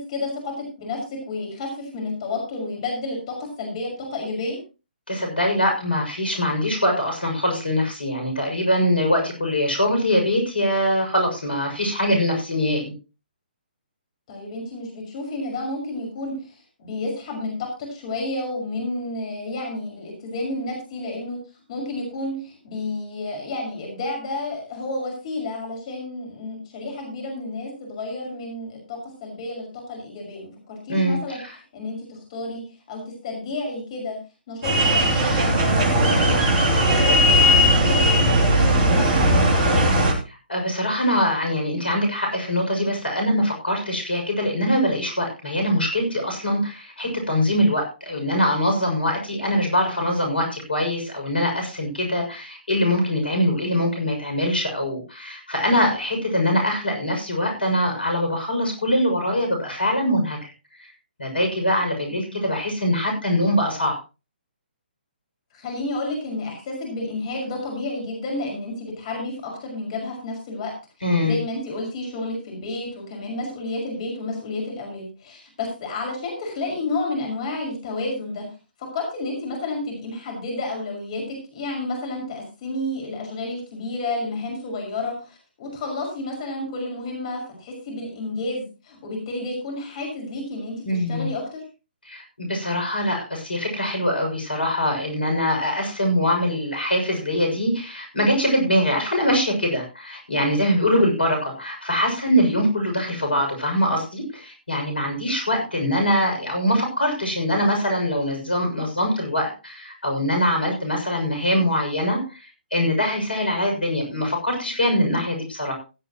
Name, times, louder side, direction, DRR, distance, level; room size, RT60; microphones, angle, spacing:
voice 1, 0.0-4.6 14.3-16.5 16.8-21.4 21.7-31.4 31.7-32.6 32.9-34.2 34.5-36.2 36.8-39.8 62.1-62.5 65.5-70.7 71.2-78.5 78.8-91.6, left 2 dB, 40° left, 0 dB, 5.9 m, -31 dB
voice 2, 5.1-12.9 30.9-31.5 40.3-60.5 60.8-60.9 61.2-64.0 71.0-71.4 90.8-91.3 92.0-115.7, equal, 75° left, 3 dB, 6.7 m, -23 dB
sound 1, 34.6-40.1, equal, 20° right, 3.2 m, -18 dB
16.0 x 12.0 x 3.1 m, 0.31 s
figure-of-eight pair, 135°, 5 cm